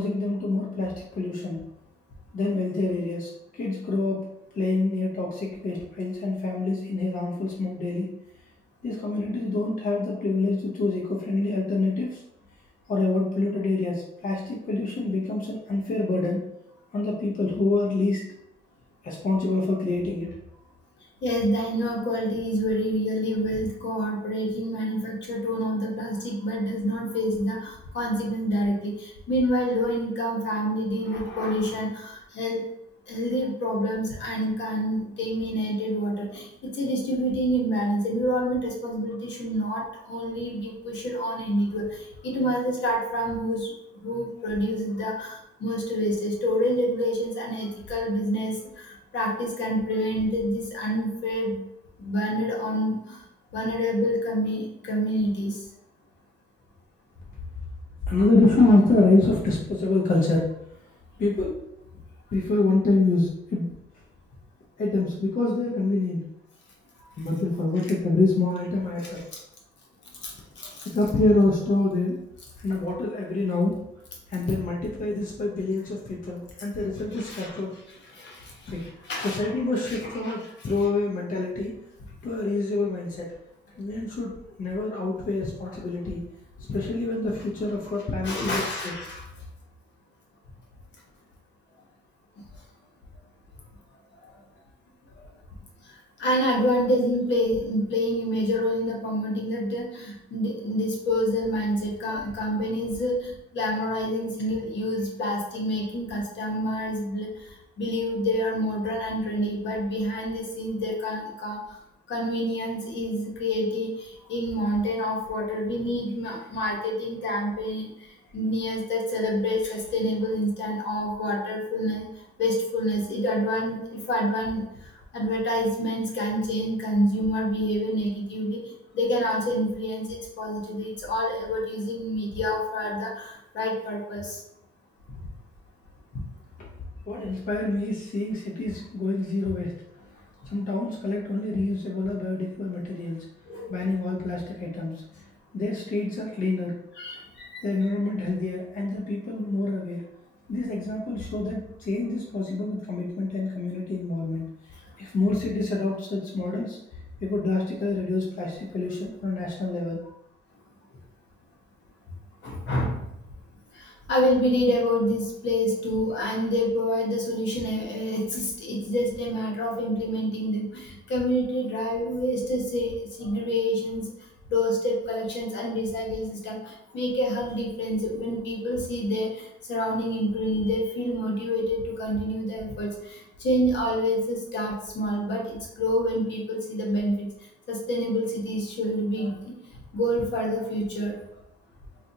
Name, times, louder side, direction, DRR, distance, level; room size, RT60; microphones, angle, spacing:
voice 1, 0.0-1.6 2.3-4.3 4.6-8.2 8.8-12.2 12.9-16.4 16.9-18.3 19.0-20.4 58.1-60.5 61.2-61.6 62.3-63.7 64.8-66.2 67.2-69.2 70.8-72.2 72.6-73.8 74.3-77.7 78.7-78.8 79.2-81.7 82.2-83.3 83.8-86.2 86.7-88.9 136.6-136.7 137.1-139.7 140.5-143.3 143.7-145.0 145.5-146.8 147.6-150.0 150.5-154.4 155.0-156.8 157.2-160.0, left 2 dB, 45° left, -3 dB, 0.7 m, -26 dB
voice 2, 21.2-32.6 33.1-51.6 52.0-53.2 53.5-55.6 69.3-69.4 70.2-70.9 77.1-77.6 77.9-79.5 79.8-80.3 88.2-89.3 94.2-94.3 95.2-95.3 95.9-96.0 96.2-111.6 112.1-122.1 122.4-124.6 125.1-134.4 143.5-143.7 147.0-147.6 162.4-163.0 163.7-174.1 174.5-187.3 187.7-189.5 189.9-191.2, equal, 65° left, -1 dB, 1.1 m, -27 dB
4.1 x 2.4 x 2.7 m, 0.79 s
cardioid pair, 90°, 20 cm